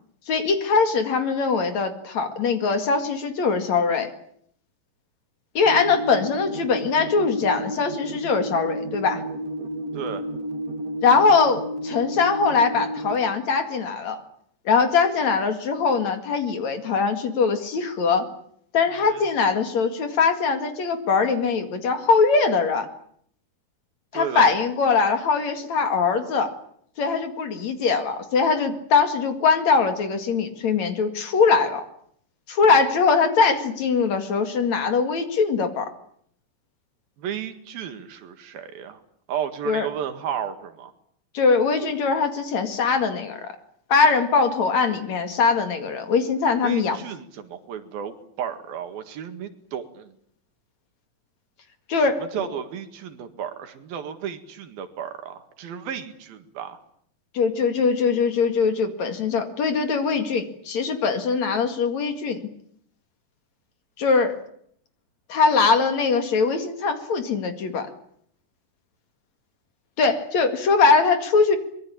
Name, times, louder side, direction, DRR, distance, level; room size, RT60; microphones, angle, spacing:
voice 1, 0.3-4.1 5.5-9.2 11.0-14.2 14.7-18.3 18.7-22.9 24.1-26.5 27.0-31.8 32.5-35.9 39.7-39.9 41.3-43.5 43.9-47.0 51.9-52.5 57.3-62.4 64.0-64.3 65.3-67.9 70.0-71.6, left 5 dB, 55° left, 7 dB, 3.2 m, -21 dB
sound 1, 5.6-13.2, equal, 65° right, 0.9 m, -32 dB
voice 2, 9.9-10.3 18.9-19.2 24.1-24.5 37.2-39.0 39.3-40.9 46.6-50.1 52.0-56.8, right 8 dB, 80° right, 8 dB, 3.8 m, -33 dB
25.0 x 22.0 x 8.7 m, 0.67 s
omnidirectional pair, 4.1 m